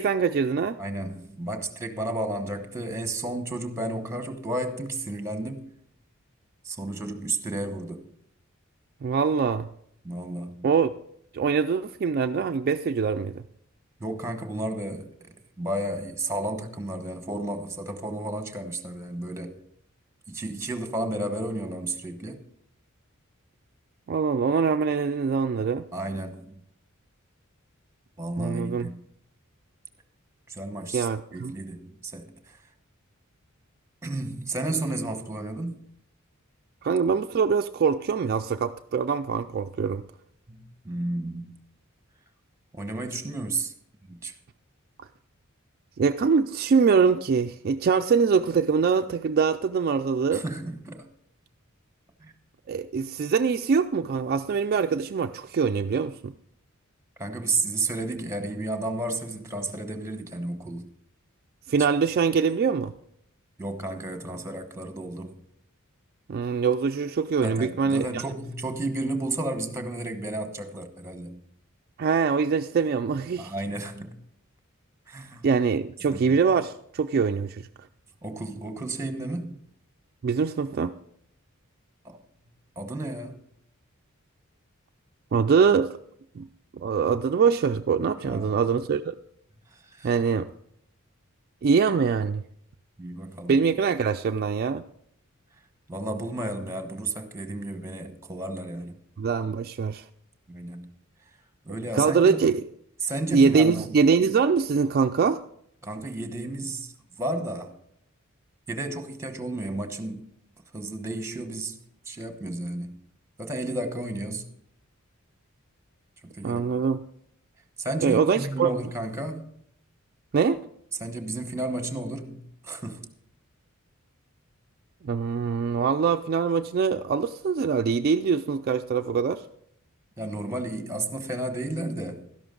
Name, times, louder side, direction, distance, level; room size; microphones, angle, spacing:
voice 1, 0.0-0.8 9.0-9.7 10.6-10.9 11.3-13.4 24.1-25.8 28.4-28.9 30.9-31.5 36.8-40.0 46.0-50.4 52.7-56.3 61.7-62.9 66.3-68.2 72.0-73.5 75.4-77.7 80.2-80.9 85.3-85.9 86.4-86.5 86.7-89.1 90.0-90.5 91.6-92.4 93.5-94.8 99.2-100.0 101.9-102.6 103.3-105.4 116.4-117.0 118.0-118.7 120.3-120.6 125.0-129.4, right 5 dB, 45° right, 0.3 m, -23 dB
voice 2, 0.8-5.7 6.6-8.1 10.0-10.7 14.0-19.6 20.3-22.4 25.9-26.6 28.2-29.0 30.5-32.6 34.0-35.8 40.5-41.5 42.7-43.7 44.1-44.3 50.3-51.1 52.2-52.3 57.2-60.9 63.6-65.4 67.4-71.4 73.4-74.2 75.1-75.4 76.1-76.3 78.2-79.6 82.0-82.2 82.8-83.4 88.2-88.6 89.7-90.2 93.0-93.6 95.9-99.0 100.5-100.9 101.6-102.4 103.0-103.9 105.8-106.9 107.2-107.8 108.7-110.3 110.7-111.8 112.0-113.0 113.4-114.5 116.2-116.6 117.8-119.5 121.0-123.1 130.2-132.3, right 2 dB, 15° right, 1.1 m, -32 dB
12.5 x 11.0 x 3.8 m
head